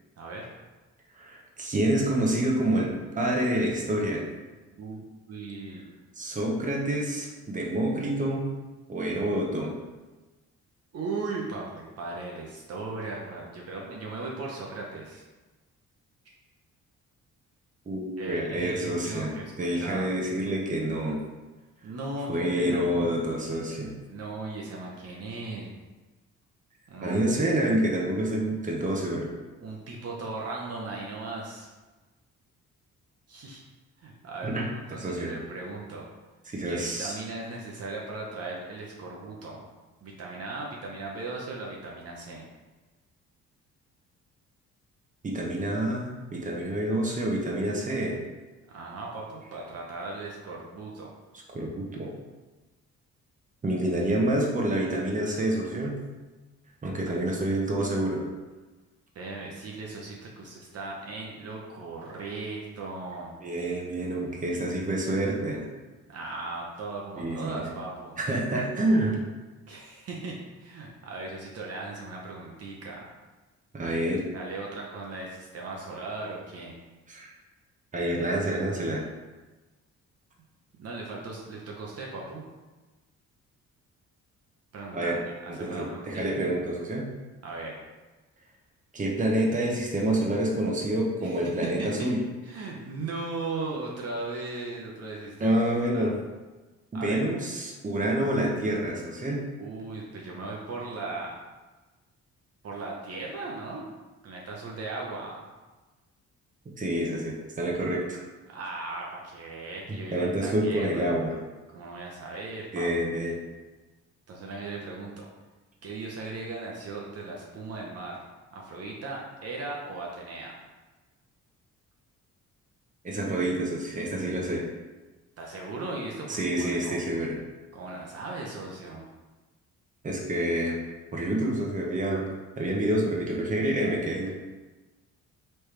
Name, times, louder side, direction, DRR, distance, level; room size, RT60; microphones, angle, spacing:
voice 1, 1.1-4.3 6.2-8.5 8.9-9.7 17.9-21.2 22.3-23.9 27.0-29.3 34.4-35.4 36.5-37.2 45.2-48.2 51.5-52.1 53.6-56.0 56.8-58.2 63.4-65.7 67.2-67.7 68.2-69.2 73.7-74.2 77.1-77.3 77.9-79.0 84.9-85.2 85.5-87.1 88.9-92.2 95.4-96.1 96.9-99.4 106.8-108.2 110.1-111.4 112.7-113.4 123.0-124.6 126.3-127.4 130.0-130.7 131.1-132.2 132.6-134.3, right 1 dB, 25° right, -2 dB, 1.0 m, -28 dB
voice 2, 4.8-5.9 10.9-15.2 18.2-20.1 21.8-23.0 24.1-25.8 26.9-27.2 29.6-31.7 33.3-33.6 34.0-36.1 36.7-39.6 40.0-42.4 48.7-51.1 57.1-57.2 59.1-63.3 66.1-68.2 69.7-73.1 73.8-73.9 74.3-76.7 80.8-82.4 84.7-86.2 87.4-87.7 91.2-91.9 92.4-95.6 95.9-96.1 96.9-97.2 99.6-101.4 102.6-103.8 104.2-105.4 108.5-111.0 111.7-112.9 114.3-115.3 115.8-118.2 118.5-120.5 125.4-127.0 127.7-129.0, right 3 dB, 55° right, -2 dB, 0.8 m, -37 dB
4.3 x 3.2 x 3.3 m, 1.2 s
cardioid pair, 90°, 30 cm